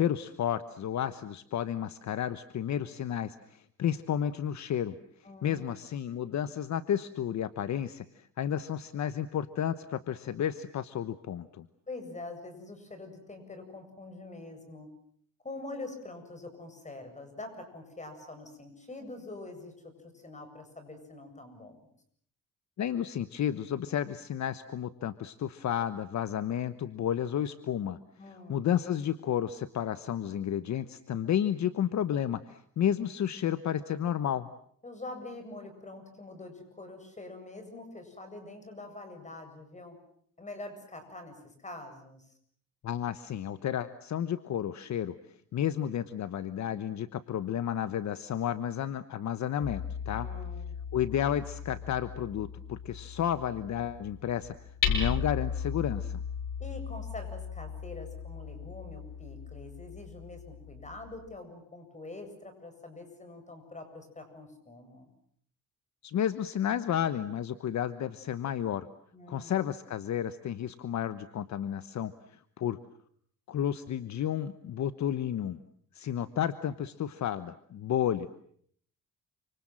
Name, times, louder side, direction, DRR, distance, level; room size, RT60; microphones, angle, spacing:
voice 1, 0.0-4.9 5.4-11.7 22.8-28.0 28.5-34.5 42.8-45.1 45.5-50.3 50.9-54.5 54.9-56.2 66.0-68.9 69.3-72.8 73.5-75.6 75.9-78.3, left 10 dB, 55° left, 13 dB, 1.1 m, -32 dB
voice 2, 5.2-5.8 11.9-14.9 15.4-21.9 28.2-28.7 34.8-40.0 40.4-42.3 50.1-50.8 56.6-65.1 69.1-69.5, left 2 dB, 20° left, 8 dB, 7.9 m, -45 dB
Hammer, 49.6-61.3, left 7 dB, 75° left, 6.3 m, -37 dB
28.5 x 26.5 x 7.6 m, 0.64 s
cardioid pair, 115°, 33 cm